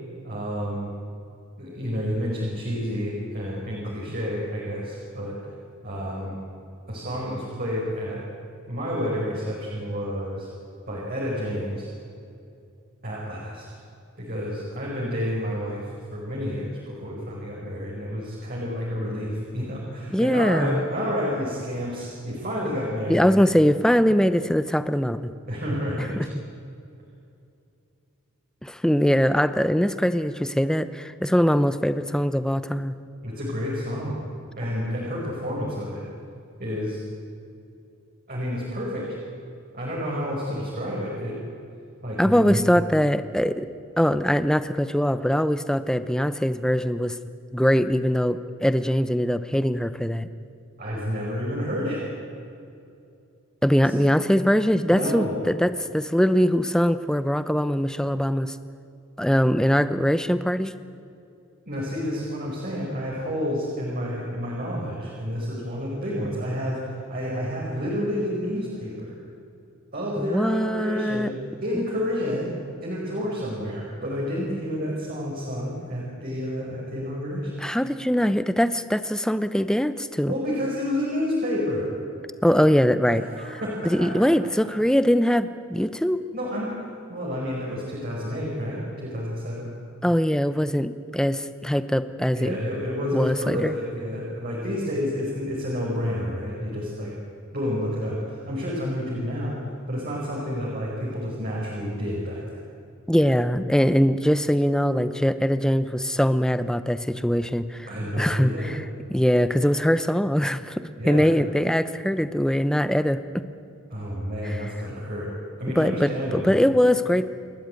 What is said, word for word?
Um, you know, you mentioned cheesy and, and cliche, I guess, but um, a song that was played at my wedding reception was by Etta James, At Last, because I've been dating my wife for many years before we finally got married, and it was kind of like a relief, you know, like all right, Yeah. all right, you scamps, you finally got Yeah, I was married, gonna say you finally made it to the top of the mountain. right? Yeah, I, and it's crazy that you say that. It's one of my most favorite songs of all time. It's a great song, and and her performance of it is, I mean, it's perfect. I don't know how else to describe it. It like I've always when thought that, uh, oh, I, not to cut you off, but I always thought that Beyonce's version was great, even though Etta James ended up hating her for that. I've never even heard it. Uh, Beyonce, It's Beyonce's version, that's who, no. that, that's that's literally who sung for Barack Obama and Michelle Obama's um, inauguration party. Now, see, this is what I'm saying. I have holes in my in my knowledge, and this is one of the big ones. I have I I have literally the newspaper of their inauguration What? in Korean in a drawer somewhere, but I didn't hear that song sung at the uh, at the inauguration. How did you not hear that? That's that's the song that they danced to. Well, because it was a newspaper. Oh, oh yeah, that right. But y- Wait, so Korea didn't have YouTube? No, I'm well, I mean, it was two thousand eight, right? two thousand seven. Oh yeah, it wasn't as hyped up as Yeah, it it, it wasn't as was later. prolific yet. Like these days, it's it's a no-brainer, right? You just like boom, look it up. I'm sure it's on YouTube now, but it's not something that like people just naturally did back then. Yeah, and, and just so you know, like Je Etta James was so mad about that situation. I had no idea. Yeah, because it was her song, and they Yeah. they asked her to do it, and not Etta. Oh man, that's gotta hurt. I mean, But but but understandably. but it was great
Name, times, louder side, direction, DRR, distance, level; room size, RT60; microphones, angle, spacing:
voice 1, 0.2-0.9 1.6-5.3 5.8-6.3 6.9-8.2 8.7-10.5 10.9-11.9 13.0-13.6 14.2-15.8 16.1-23.3 25.5-26.1 33.2-34.1 34.6-36.0 36.6-37.0 38.3-39.1 39.7-41.4 42.0-42.6 50.8-52.1 53.9-54.0 54.9-55.3 61.7-69.1 69.9-71.3 71.6-72.5 72.8-77.5 80.3-81.8 83.2-84.1 86.3-86.7 87.1-89.7 92.3-97.1 97.5-99.6 99.9-102.6 107.9-108.7 111.0-111.3 113.9-115.3 115.6-116.5, equal, 45° right, -5 dB, 5.3 m, -29 dB
voice 2, 20.1-20.8 23.1-25.3 26.2-26.3 28.6-32.9 42.2-43.7 44.0-47.2 47.5-50.3 53.6-58.6 59.2-60.7 70.2-71.3 77.6-80.3 82.4-83.6 83.8-86.2 90.0-92.6 93.1-93.7 103.1-107.9 108.2-108.8 109.1-113.4 114.4-114.7 115.8-117.3, equal, 5° left, 12 dB, 0.7 m, -22 dB
29.5 x 14.0 x 9.2 m, 2.6 s
head